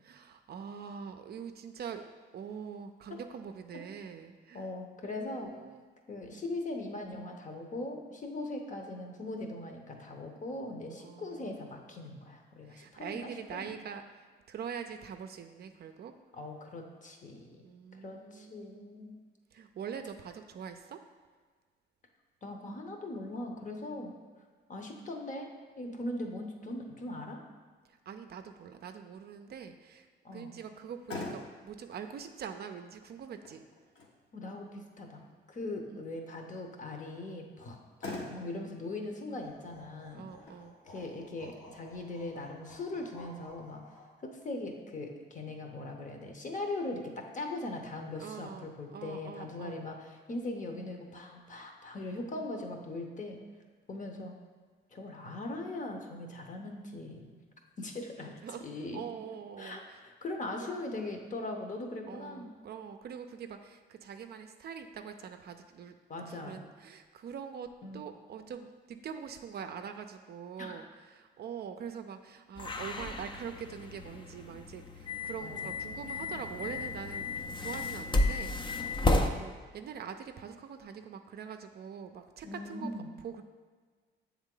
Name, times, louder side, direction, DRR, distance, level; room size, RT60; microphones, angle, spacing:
voice 1, 0.0-2.0 2.3-4.7 5.0-5.8 11.0-11.6 12.7-16.1 17.6-18.9 19.5-21.0 27.9-33.6 35.9-36.1 40.1-40.8 48.2-49.8 58.4-58.6 58.9-60.0 60.6-60.7 62.1-65.9 66.3-78.8 79.3-82.9 83.2-83.4, right 7 dB, 55° right, 7 dB, 0.4 m, -44 dB
voice 2, 4.5-5.5 6.1-13.7 16.3-17.6 17.9-19.2 22.4-24.1 24.7-25.5 25.8-27.4 30.2-30.5 34.3-35.2 35.5-40.3 40.9-43.8 44.2-53.4 53.9-54.4 54.9-57.4 57.8-58.3 58.6-59.0 59.6-62.5 66.1-66.6 67.8-68.0 70.6-70.7 73.0-73.1 75.4-75.7 79.1-79.4 82.4-83.1, left 2 dB, 40° left, 3 dB, 0.9 m, -40 dB
Motor vehicle (road), 30.9-43.7, left 2 dB, 70° left, 1.1 m, -48 dB
sound 1, 39.4-44.1, left 1 dB, 90° left, 1.4 m, -54 dB
sound 2, 72.6-79.3, left 2 dB, 25° left, 0.4 m, -33 dB
7.2 x 3.5 x 3.8 m, 1.5 s
cardioid pair, 90°, 20 cm